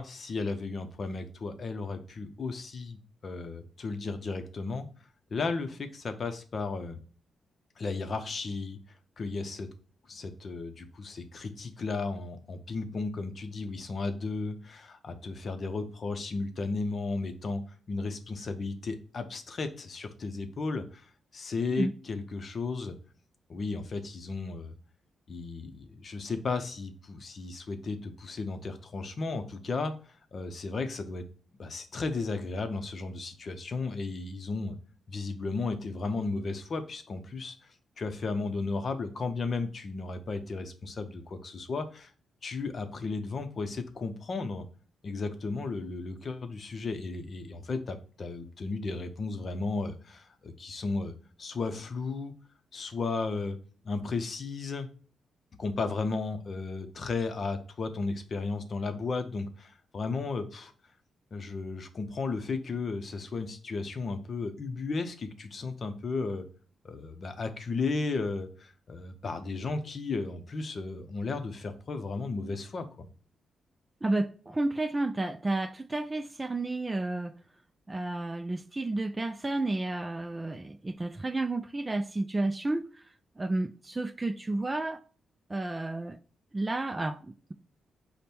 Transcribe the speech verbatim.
Si elle avait eu un problème avec toi, elle aurait pu aussi, heu, te le dire directement. Là, le fait que ça passe par, heu, la hiérarchie, qu'il y ait cette cette, heu, du coup, ces critiques-là en en ping-pong comme tu dis, où ils sont à deux à te faire des reproches simultanément, en mettant une responsabilité abstraite sur tes épaules, c'est Mmh. quelque chose oui, en fait, ils ont, heu, ils je sais pas s'ils pou s'ils souhaitaient te pousser dans tes retranchements. En tout cas, heu, c'est vrai que ça doit être bah, c'est très désagréable dans ce genre de situation et ils ont visiblement été vraiment de mauvaise foi puisqu'en plus, tu as fait amende honorable, quand bien même tu n'aurais pas été responsable de quoi que ce soit, tu as pris les devants pour essayer de comprendre exactement le le le cœur du sujet et et en fait, tu as tu as obtenu des réponses vraiment, heu heu, qui sont, heu, soit floues, soit, heu, imprécises, qui ont pas vraiment, heu, trait à toi, ton expérience dans la boîte donc vraiment, heu, je je comprends le fait que ça soit une situation un peu ubuesque et que tu te sentes un peu, heu heu, bah, acculé, heu heu, par des gens qui, heu, en plus, heu, ont l'air de faire preuve vraiment de mauvaise foi, quoi. Ah bah, complètement, tu as tu as tout à fait cerné, heu heu, le style de personne et heu et tu as très bien compris la situation. Hem, sauf que tu vois, heu, là alors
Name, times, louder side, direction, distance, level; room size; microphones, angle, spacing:
voice 1, 0.0-4.9 5.3-7.0 7.8-8.8 9.2-9.7 10.1-17.6 17.9-23.0 23.5-24.7 25.3-31.2 31.6-34.8 35.1-37.5 38.0-42.1 42.4-44.6 45.0-51.1 51.4-52.3 52.7-53.6 53.8-54.9 55.6-60.7 61.3-66.5 66.8-73.1, left 3 dB, 45° left, 0.6 m, -34 dB
voice 2, 74.0-77.3 77.9-82.9 83.4-85.0 85.5-86.2 86.5-87.5, right 2 dB, 20° right, 0.3 m, -31 dB
5.1 x 2.1 x 4.3 m
cardioid pair, 100°, 0 cm